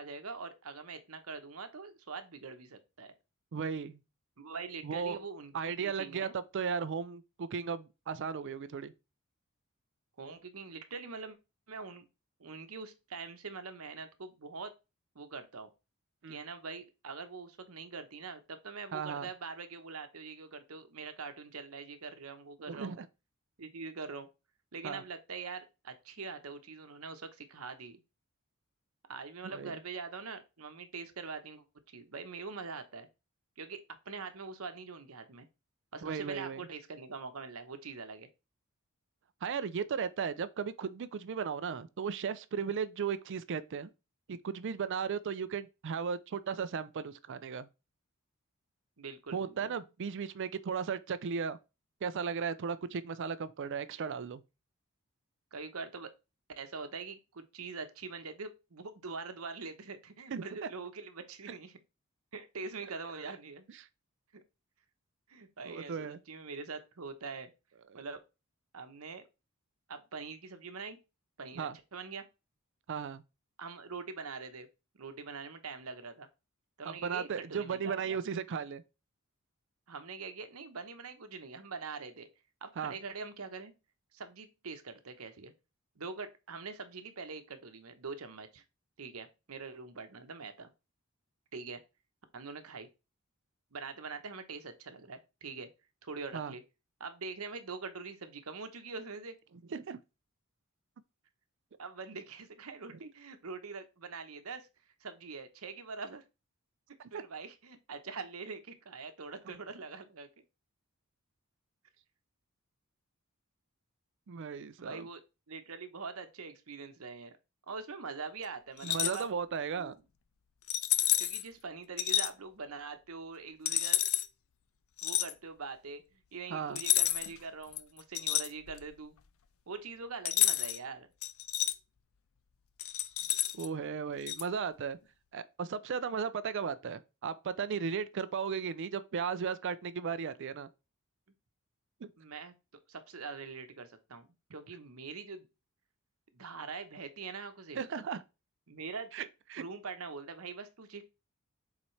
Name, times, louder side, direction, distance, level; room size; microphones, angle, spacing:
voice 1, 0.0-3.1 4.4-6.3 10.2-11.4 11.7-12.0 12.4-14.7 15.1-15.7 16.3-22.9 23.6-24.3 24.7-28.0 29.1-33.1 33.6-35.5 35.9-38.3 49.0-49.7 55.5-56.1 56.6-61.8 62.3-63.7 64.3-64.4 65.3-67.5 67.9-68.2 68.7-69.3 69.9-71.0 71.4-72.3 73.6-74.7 75.0-76.3 76.8-78.2 79.9-82.3 82.6-83.7 84.1-85.5 86.0-88.6 89.0-90.7 91.5-91.8 92.3-92.9 93.7-95.7 96.0-96.6 97.0-99.4 101.8-104.7 105.0-106.2 107.1-110.3 114.8-115.2 115.5-117.4 117.7-119.3 119.8-120.0 121.2-124.0 125.0-129.1 129.7-131.1 142.2-142.5 142.9-145.5 146.3-147.8 148.7-149.1 149.6-151.1, right 4 dB, 80° right, 0.9 m, -43 dB
voice 2, 3.5-4.0 4.8-5.2 5.5-6.3 6.5-8.9 16.2-16.4 18.9-19.3 22.7-23.1 24.8-25.0 29.4-29.8 36.0-36.6 39.4-43.9 44.3-47.7 49.3-51.6 52.0-54.4 60.3-60.4 61.5-61.6 65.6-66.2 71.6-71.8 72.9-73.2 76.8-78.8 82.8-83.0 96.3-96.5 99.7-100.0 114.3-115.0 118.8-119.9 126.5-126.8 133.5-135.0 135.3-140.7 142.0-142.1 147.8-148.2 149.1-149.6, right 6 dB, 60° right, 0.4 m, -36 dB
sound 1, 118.8-119.2 120.7-121.4 122.0-122.3 123.7-124.3 125.0-125.3 126.8-127.4 127.7-128.9 130.3-130.8 131.2-131.7 132.8-133.7 134.3-134.4, left 13 dB, 70° left, 0.5 m, -30 dB
7.2 x 4.1 x 3.2 m
head